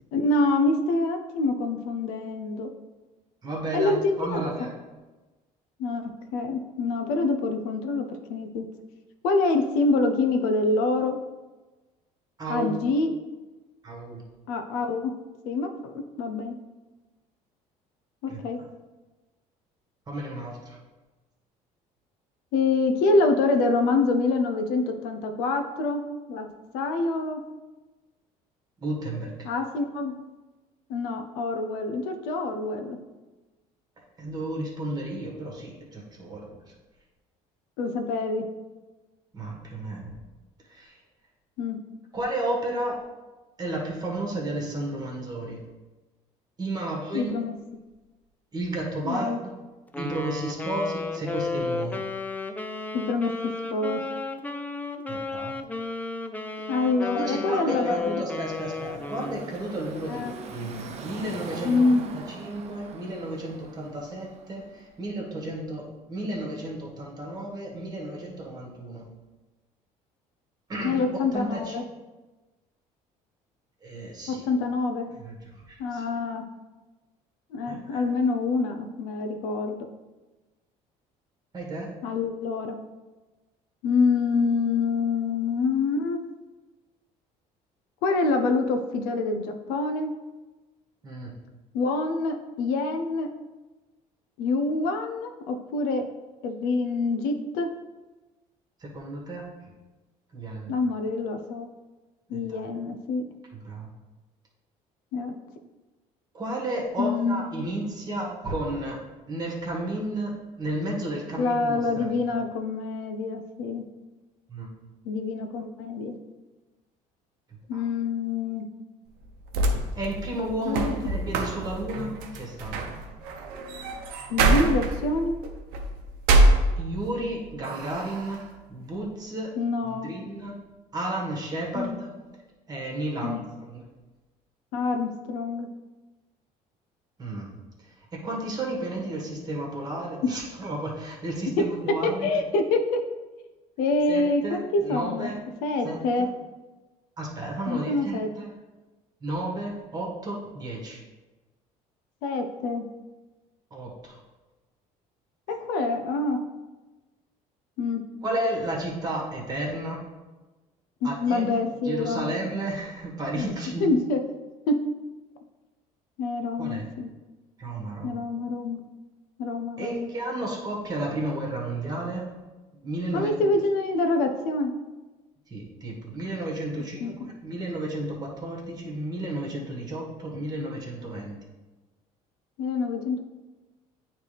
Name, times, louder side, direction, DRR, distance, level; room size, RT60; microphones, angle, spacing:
voice 1, 0.1-2.7 3.7-4.4 5.8-8.7 9.2-11.2 12.5-13.1 14.5-15.1 15.5-16.5 18.2-18.6 22.5-26.5 26.7-27.4 29.4-30.2 30.9-33.0 37.8-38.5 41.6-41.8 47.1-47.5 49.0-49.4 52.9-54.0 56.7-58.2 60.1-60.3 61.6-62.0 70.8-71.8 74.3-75.1 75.8-76.4 77.5-79.8 82.0-82.8 83.8-86.2 88.0-90.1 91.7-93.3 94.4-96.0 96.4-97.7 100.7-101.7 102.3-103.2 105.1-105.3 107.0-107.5 111.4-113.9 115.0-116.2 117.7-118.7 120.6-120.9 124.3-125.3 129.6-130.1 131.7-132.0 133.2-133.4 134.7-135.7 140.2-140.3 142.0-143.0 143.8-145.3 145.6-146.3 147.7-148.3 152.2-152.9 155.5-156.4 157.8-158.0 161.0-162.3 163.4-163.5 163.8-164.2 164.7-164.8 166.2-167.1 168.0-168.8 169.4-170.1 173.1-174.7 177.0-177.1 182.6-183.2, left 3 dB, 90° left, 6 dB, 0.7 m, -26 dB
voice 2, 3.4-4.8 12.4-12.8 13.8-14.2 18.3-18.4 20.1-20.8 28.8-29.5 34.2-36.6 39.3-40.1 40.7-41.0 42.1-43.0 43.6-45.6 46.6-47.3 48.5-49.5 49.9-52.0 55.1-55.5 57.0-69.1 70.7-71.7 73.8-74.4 75.2-76.1 77.7-78.0 81.5-81.9 91.0-91.3 98.8-99.7 100.3-100.8 102.3-102.6 103.5-103.9 106.3-112.2 114.5-114.7 117.5-117.8 120.0-122.8 126.8-129.5 129.8-130.6 130.9-132.1 132.7-133.4 133.7-133.8 137.2-137.5 137.9-142.3 144.1-145.4 145.8-146.3 147.2-148.5 149.2-151.0 153.7-154.2 155.5-155.6 158.2-160.0 161.0-163.9 166.6-166.9 167.6-168.1 169.8-172.3 172.8-173.5 175.5-181.4, right 1 dB, 25° right, -1 dB, 1.7 m, -33 dB
Wind instrument woodwind instrument, 49.9-59.5, left 3 dB, 10° left, 0.4 m, -33 dB
Car passing by / Traffic noise roadway noise, 58.1-65.0, right 5 dB, 45° right, 0.6 m, -43 dB
sound 1, 119.2-127.2 127.6-128.4, right 2 dB, 80° right, 0.8 m, -25 dB
9.1 x 3.4 x 3.4 m, 1.2 s
cardioid pair, 110°, 15 cm